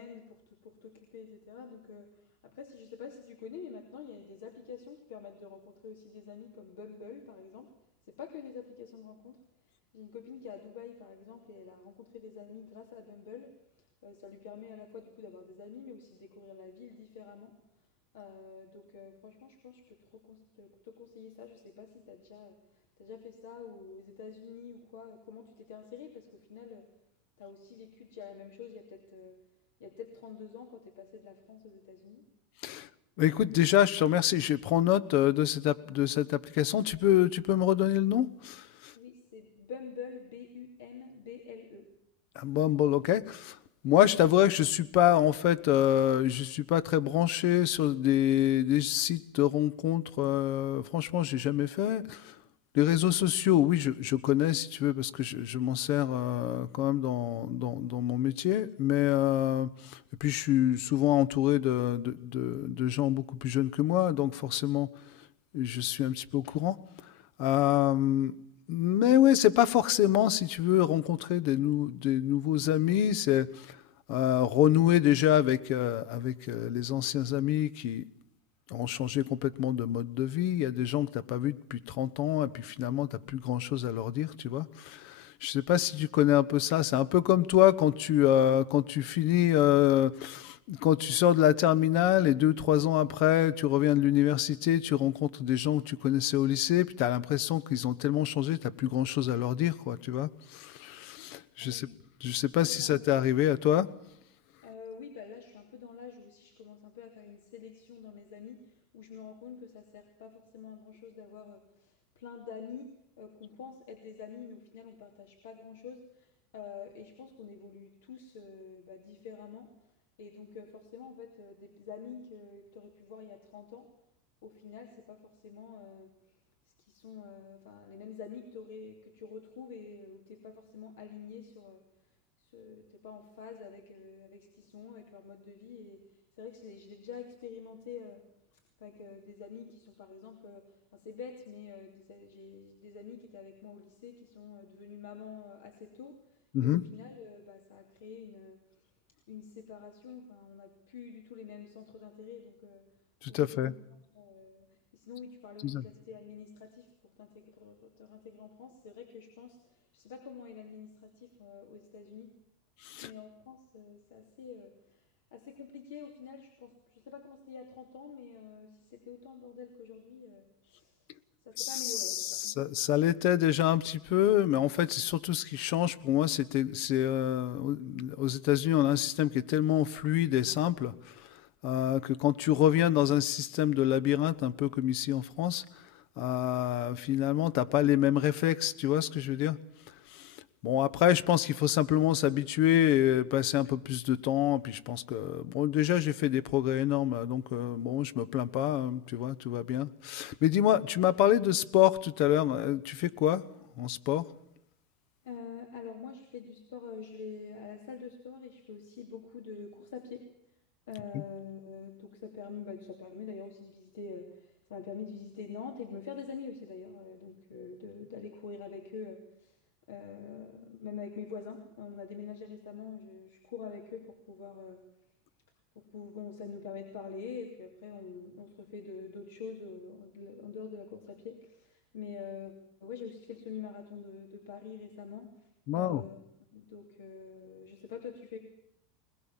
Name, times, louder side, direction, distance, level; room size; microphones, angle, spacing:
voice 1, 0.0-7.7 8.0-17.6 18.1-26.9 27.4-29.4 29.8-32.2 38.9-41.9 101.6-101.9 102.6-103.0 104.6-119.9 120.2-123.9 124.4-132.1 132.4-138.3 138.8-148.9 149.3-152.9 153.3-162.3 163.0-172.7 205.2-210.6 210.9-219.6 219.9-224.8 225.7-232.5 232.8-236.2 236.5-238.4, left 6 dB, 80° left, 3.0 m, -46 dB
voice 2, 33.2-38.9 42.3-43.6 43.8-52.3 52.7-64.9 65.5-66.8 67.4-68.4 68.7-73.8 74.1-78.0 78.7-101.9 102.2-103.9 146.5-146.8 153.2-153.7 155.6-155.8 162.8-163.1 171.6-181.1 181.6-185.6 186.2-189.6 190.1-190.4 190.6-203.5 203.8-204.2 235.7-236.0, left 12 dB, 65° left, 1.1 m, -26 dB
21.0 x 21.0 x 7.3 m
hypercardioid pair, 105°, 0 cm